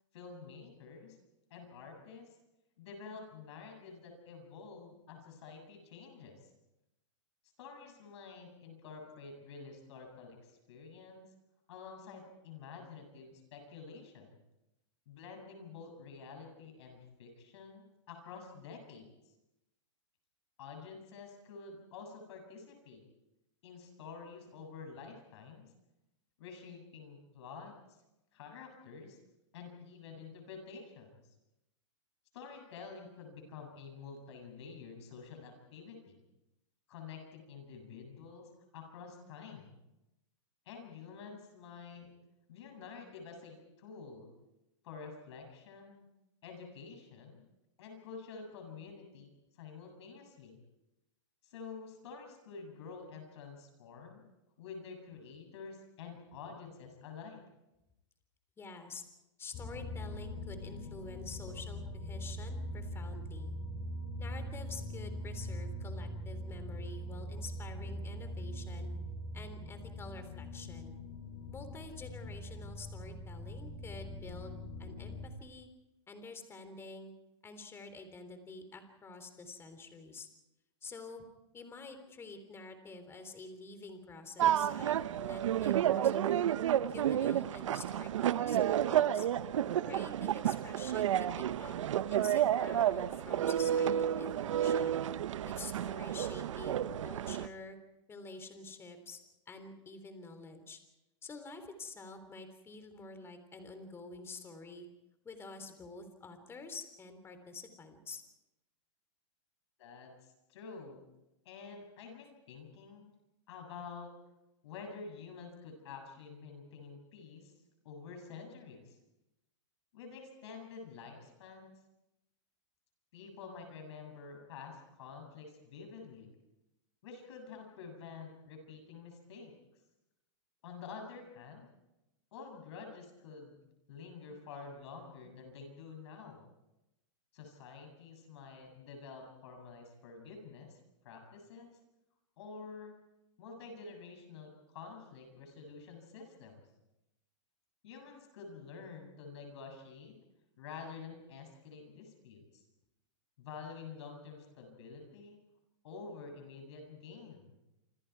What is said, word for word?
Filmmakers and artists develop narratives that evolve as society changes. Stories might incorporate real historical experience alongside imaginative speculation, blending both reality and fiction across decades. Audiences could also participate in stories over lifetimes, reshaping plots, characters, and even interpretations. Storytelling could become a multi layered social activity, connecting individuals across time. And humans might view narrative as a tool for reflection, education, and cultural community simultaneously. So stories could grow and transform with their creators and audiences alike. Yes, storytelling could influence social cohesion profoundly. Narratives could preserve collective memory while inspiring innovation and ethical reflection. Multi generational storytelling could build an empathy, understanding, and shared identity across the centuries. So, we might treat narrative as a living process, blending culture, human, and historical perspectives, creative expression, and inseparable from societal evolution, with stories shaping culture, relationships, and even knowledge. So life itself might feel more like an ongoing story with us both authors and participants. That's true. And I've been thinking about whether humans could actually maintain peace over centuries. With extended lifespans, people might remember past conflicts vividly, which could help prevent repeating mistakes. On the other hand, old grudges could linger far longer than they do now. Societies might develop formalized forgiveness practices or multi generational conflict resolution systems. Humans could learn to negotiate rather than escalate disputes, valuing long term stability over immediate gain.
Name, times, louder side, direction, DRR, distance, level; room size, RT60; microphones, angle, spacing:
voice 1, 0.1-1.2 1.5-2.3 2.8-6.5 7.6-11.3 11.7-14.4 15.1-19.1 20.6-23.0 23.6-25.7 26.4-28.0 28.3-29.2 29.5-31.3 32.3-36.2 36.9-39.7 40.7-42.1 42.5-44.3 44.8-46.1 46.4-47.4 47.8-50.6 51.4-54.2 54.6-57.4 109.8-111.0 111.4-113.1 113.5-114.1 114.6-117.5 117.8-119.0 119.9-121.7 123.1-126.4 127.0-129.5 130.6-131.7 132.3-136.5 137.3-141.7 142.4-143.0 143.4-146.6 147.8-150.2 150.6-152.6 153.4-155.4 155.8-157.5, left 5 dB, 65° left, 4 dB, 7.6 m, -49 dB
voice 2, 58.6-59.0 59.4-63.5 64.2-68.9 69.3-71.0 71.5-75.7 76.1-77.1 77.4-80.3 80.8-81.3 81.5-86.5 86.9-89.3 89.9-95.0 95.4-97.8 98.1-99.2 99.5-100.8 101.2-104.9 105.2-108.2, left 3 dB, 15° left, 8 dB, 3.6 m, -48 dB
sound 1, 59.5-75.3, equal, 30° left, 6.3 m, -42 dB
sound 2, 84.4-97.5, right 10 dB, 80° right, 1.0 m, -31 dB
28.0 x 27.0 x 4.8 m, 0.93 s
hypercardioid pair, 140°, 16 cm